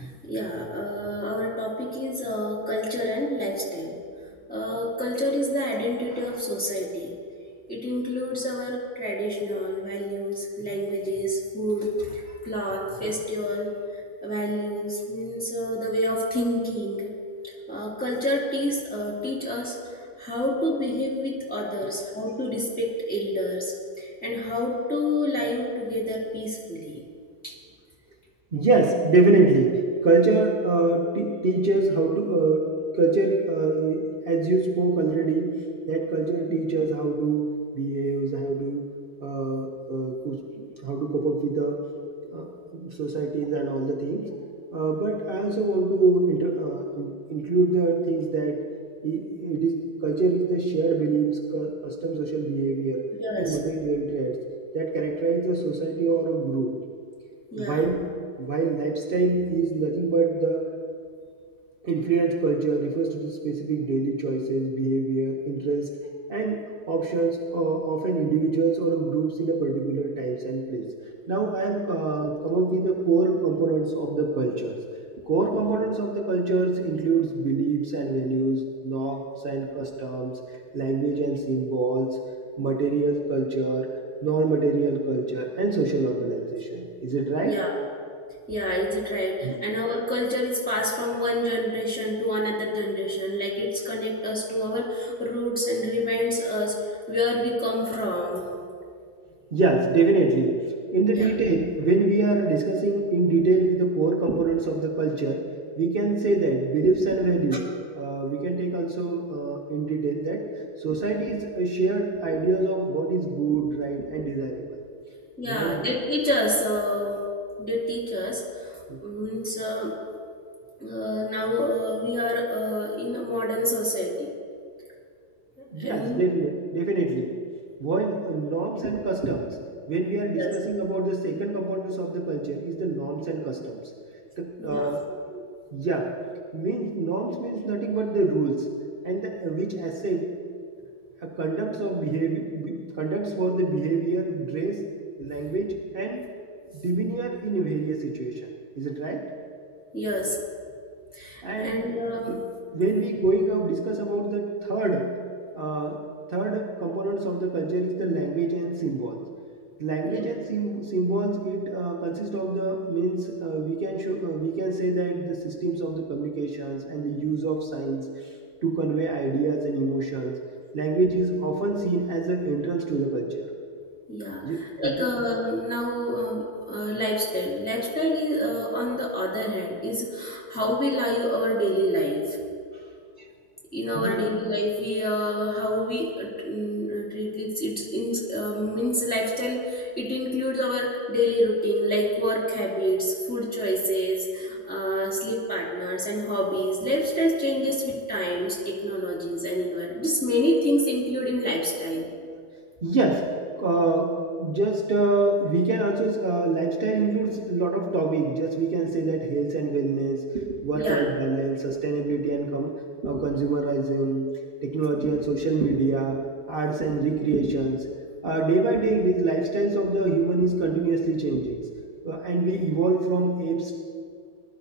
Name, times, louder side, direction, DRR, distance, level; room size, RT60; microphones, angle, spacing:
voice 1, 0.0-4.0 4.5-7.1 7.7-13.7 14.2-17.1 17.4-27.0 27.4-27.5 53.2-53.6 57.5-57.9 87.4-87.8 88.5-96.8 97.1-98.5 101.1-101.3 107.5-107.6 115.4-117.2 117.6-119.9 120.8-124.3 125.6-126.2 130.4-130.5 134.6-134.9 141.6-141.8 149.9-150.4 151.1-152.4 160.0-160.2 174.1-182.4 183.7-202.1 210.7-211.1 215.0-215.1, equal, 5° left, -6 dB, 2.3 m, -27 dB
voice 2, 28.5-32.7 33.0-35.6 35.9-38.9 39.2-41.8 42.3-44.3 44.7-48.6 49.0-53.0 53.4-54.4 54.7-56.7 57.6-58.0 58.4-60.6 61.8-65.9 66.3-66.6 66.9-70.9 71.3-74.8 75.3-80.3 80.7-82.1 82.6-83.9 84.2-87.6 89.4-89.6 99.5-100.6 100.9-105.5 105.8-107.6 108.0-110.4 110.8-114.8 115.5-115.8 118.9-119.0 125.7-127.3 127.8-129.6 129.9-133.8 134.4-136.1 136.5-138.7 139.0-140.3 141.2-144.8 145.2-146.2 146.7-149.2 151.4-151.8 152.2-152.4 152.7-155.2 155.5-156.0 156.3-159.2 159.8-168.1 168.6-170.3 170.7-173.4 174.4-175.1 183.9-184.3 202.1-202.2 202.8-203.3 203.6-212.7 213.0-214.3 214.6-216.2 216.5-217.8 218.2-221.6 222.0-223.8, right 3 dB, 65° right, 0 dB, 0.5 m, -25 dB
20.0 x 12.5 x 2.7 m, 2.2 s
omnidirectional pair, 2.3 m